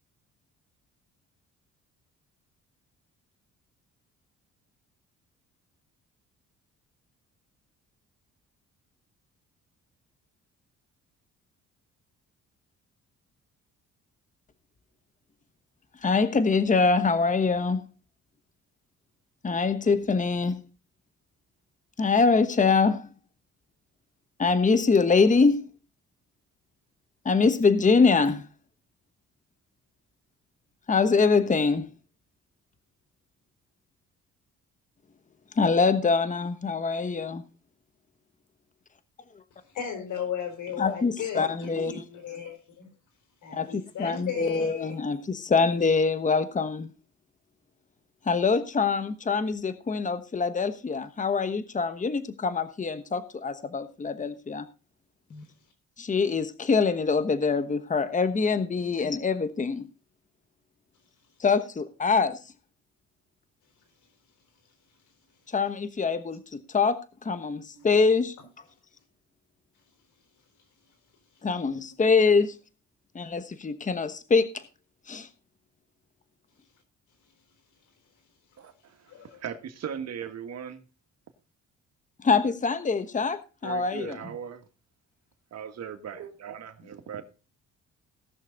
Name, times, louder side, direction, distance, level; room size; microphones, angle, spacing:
voice 1, 16.0-17.9 19.4-20.6 22.0-23.1 24.4-25.7 27.2-28.5 30.9-31.9 35.6-37.4 40.8-42.0 43.5-46.9 48.3-54.7 55.3-55.4 56.0-59.8 61.4-62.4 65.5-68.3 71.4-72.5 73.1-74.6 75.1-75.3 82.2-84.2, left 4 dB, 25° left, 1.1 m, -24 dB
voice 2, 39.7-42.9 43.4-45.0 55.3-55.4 58.8-58.9 67.7-67.8 79.1-79.4, left 8 dB, 80° left, 4.5 m, -36 dB
voice 3, 78.6-80.8 83.6-84.6 85.5-87.2, right 8 dB, 60° right, 1.8 m, -38 dB
18.5 x 6.4 x 4.0 m
cardioid pair, 90°, 30 cm